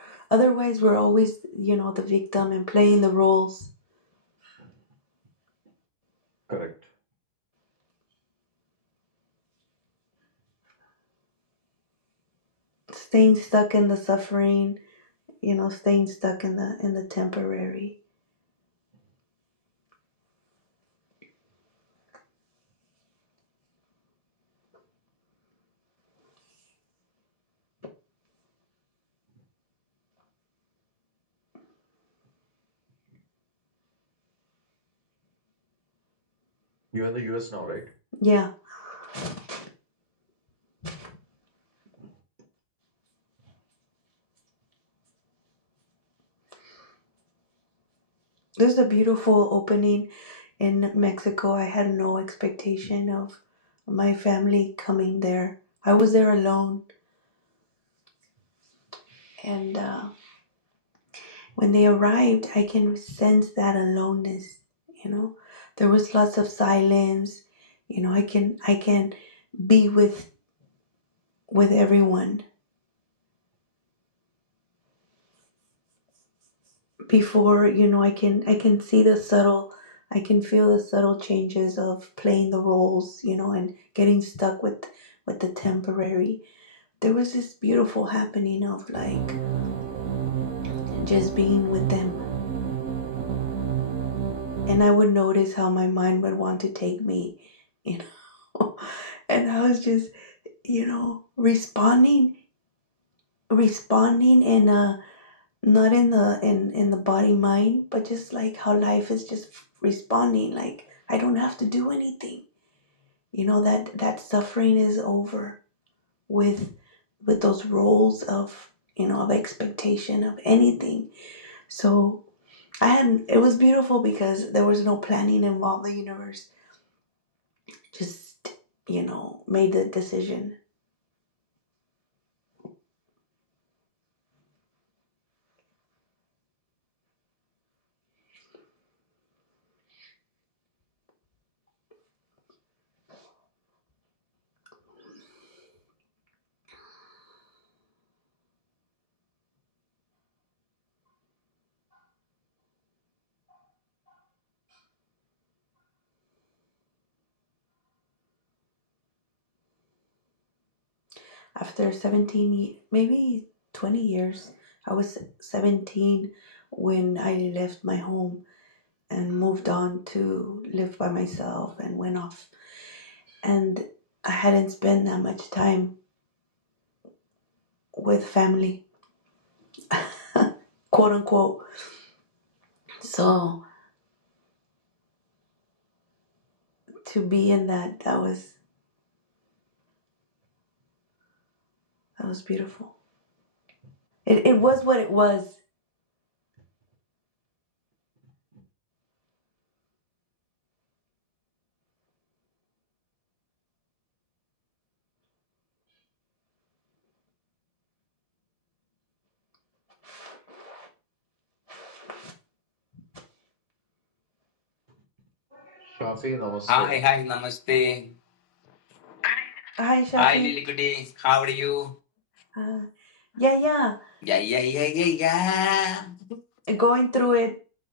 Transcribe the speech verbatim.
Otherwise, we're always, you know, the victim and playing the roles. Correct. Staying stuck in the suffering, you know, staying stuck in the in the temporary. You're in the U S now, right? Yeah. This is a beautiful opening in Mexico. I had no expectation of my family coming there. I was there alone. And uh, when they arrived, I can sense that aloneness, you know. There was lots of silence. You know, I can I can be with with everyone. Before, you know, I can I can see the subtle, I can feel the subtle changes of playing the roles, you know, and getting stuck with with the temporary. There was this beautiful happening of like just being with them. And I would notice how my mind would want to take me, you know. And I was just, you know, responding, responding in a, not in the in, in the body mind, but just like how life is just responding. Like I don't have to do anything. You know, that that suffering is over with with those roles of, you know, of expectation of anything. So I had, it was beautiful because there was no planning involved. The universe just, you know, made the decision. After seventeen, maybe twenty years, I was seventeen when I left my home and moved on to live by myself and went off. And I hadn't spent that much time with family, quote unquote. So to be in that, that was that was beautiful. It it was what it was. Shafi, namaste. Hi, hi, namaste. Hi, Shafi. Hi, Lily Goody. How are you? Uh, yeah, yeah. Yeah, yeah, yeah, yeah, yeah. Going through it.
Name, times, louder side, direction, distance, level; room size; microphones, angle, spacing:
voice 1, 0.1-3.7 12.9-14.7 15.4-17.9 38.2-39.7 40.8-41.1 46.6-46.7 48.6-53.3 53.9-55.5 55.8-56.8 59.3-60.3 61.1-64.5 65.0-67.4 67.9-70.2 71.5-72.4 77.1-83.7 83.9-89.2 90.6-92.3 94.7-97.3 97.8-98.3 98.6-100.3 100.6-102.3 103.5-105.3 105.6-109.4 109.8-110.7 111.1-112.4 113.3-115.5 116.3-116.7 117.2-118.7 119.0-122.2 122.5-126.4 127.9-128.1 128.9-130.5 145.0-145.2 146.7-146.8 161.2-163.4 163.7-164.5 164.8-168.4 169.1-173.8 174.2-175.9 178.0-178.8 179.9-180.5 180.9-182.1 182.9-183.7 187.0-188.4 192.2-192.9 194.3-195.5 210.0-210.9 211.7-212.3 219.8-220.5 222.5-222.9 223.4-224.0 226.7-227.5, left 2 dB, 65° left, 0.3 m, -23 dB
voice 2, 36.9-37.8 42.0-42.1 215.5-216.9, right 1 dB, 25° right, 1.5 m, -31 dB
sound 1, 88.9-94.8, right 8 dB, 55° right, 1.0 m, -29 dB
voice 3, 216.7-218.1 219.0-219.8 220.2-221.9 224.2-226.4, left 9 dB, 90° left, 1.6 m, -24 dB
5.4 x 3.9 x 5.4 m
omnidirectional pair, 2.3 m